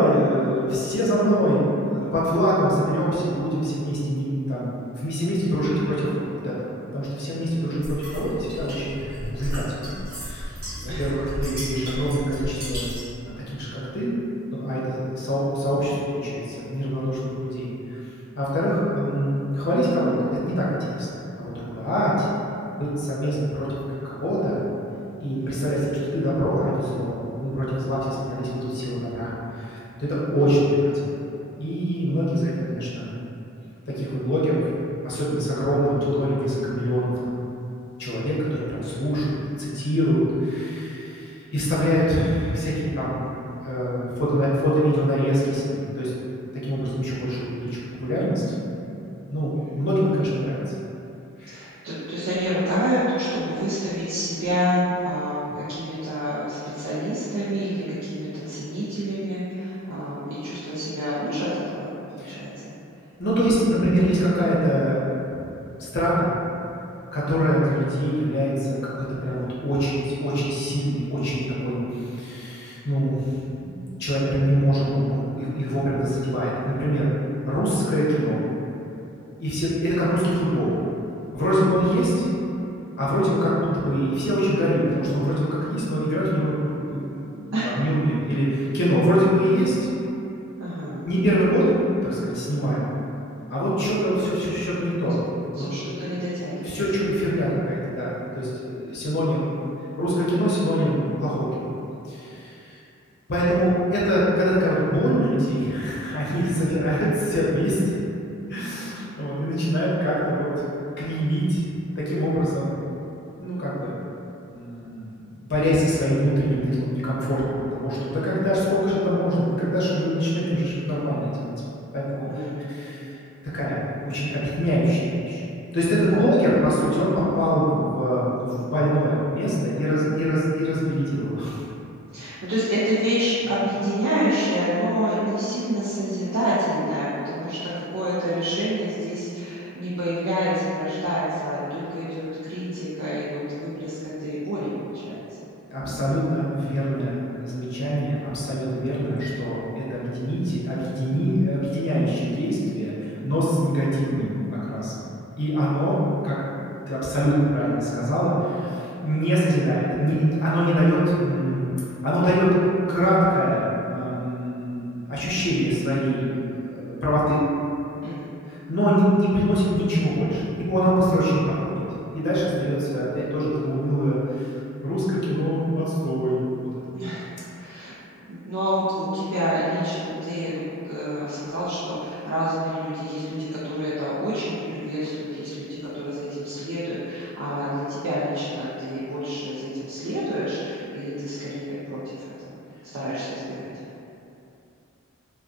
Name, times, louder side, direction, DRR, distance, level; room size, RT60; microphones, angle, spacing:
voice 1, 0.0-4.7 4.9-6.1 6.4-9.9 10.2-10.4 10.8-12.9 13.2-14.1 14.5-18.0 18.3-22.3 22.7-23.7 24.0-24.6 25.2-31.1 31.6-33.1 34.0-34.6 35.0-37.3 38.0-43.2 43.6-46.1 46.6-48.4 48.9-50.6 51.4-51.7 62.2-62.4 63.2-65.0 65.3-65.5 65.8-66.3 67.1-77.1 77.4-78.4 79.4-80.7 81.3-82.3 83.0-89.8 91.0-91.7 92.0-92.9 93.5-96.2 96.5-99.5 100.0-101.7 102.1-102.7 103.3-108.0 108.5-110.6 111.0-111.6 112.0-112.7 113.4-113.9 114.5-121.5 121.9-123.1 123.5-125.4 125.7-131.6 145.7-155.1 155.4-156.0 156.2-156.4 156.9-161.7 162.0-162.5 162.9-167.4 168.7-171.7 172.1-174.5 174.8-176.7, equal, 55° left, -7 dB, 0.6 m, -24 dB
sound 1, 7.8-13.2, equal, 50° right, 0.9 m, -33 dB
voice 2, 25.3-25.7 49.5-49.8 51.5-62.7 81.5-81.6 87.5-87.8 90.6-91.0 95.6-96.8 106.5-106.8 122.2-123.1 126.0-126.3 132.1-145.2 168.0-168.3 176.9-177.3 177.6-178.0 178.4-192.2 192.8-193.7, equal, 75° right, -10 dB, 0.5 m, -28 dB
2.4 x 2.2 x 2.4 m, 2.7 s
head